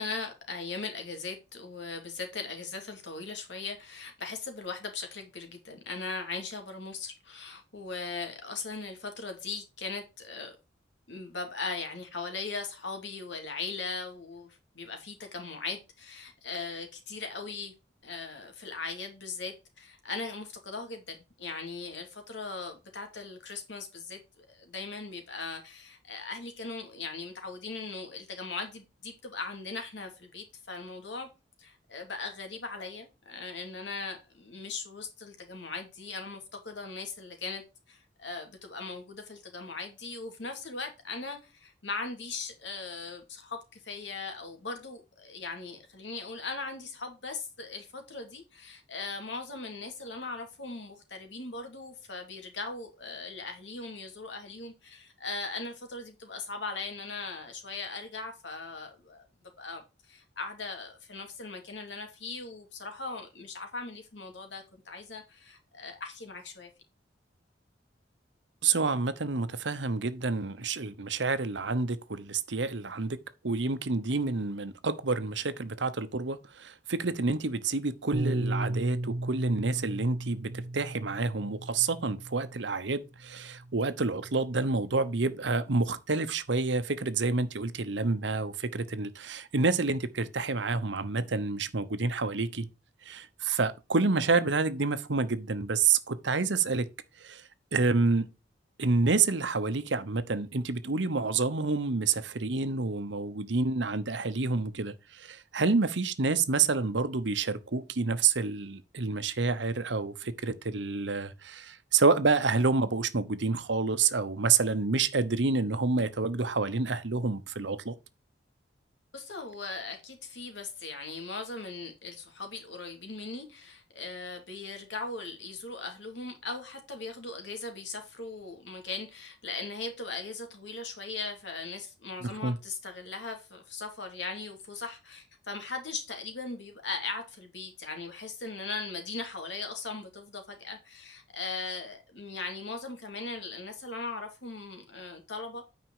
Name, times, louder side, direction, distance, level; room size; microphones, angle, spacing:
voice 1, 0.0-10.6 11.1-17.7 18.0-31.3 31.6-59.2 59.6-66.7 119.1-145.6, left 4 dB, 80° left, 2.7 m, -39 dB
voice 2, 68.6-73.2 73.4-92.7 93.1-96.9 97.2-97.4 97.7-98.2 98.8-117.9 132.2-132.6, right 4 dB, 80° right, 1.0 m, -28 dB
Bass guitar, 78.1-82.6 83.4-84.4, right 1 dB, 45° right, 1.3 m, -35 dB
9.4 x 5.1 x 4.8 m
head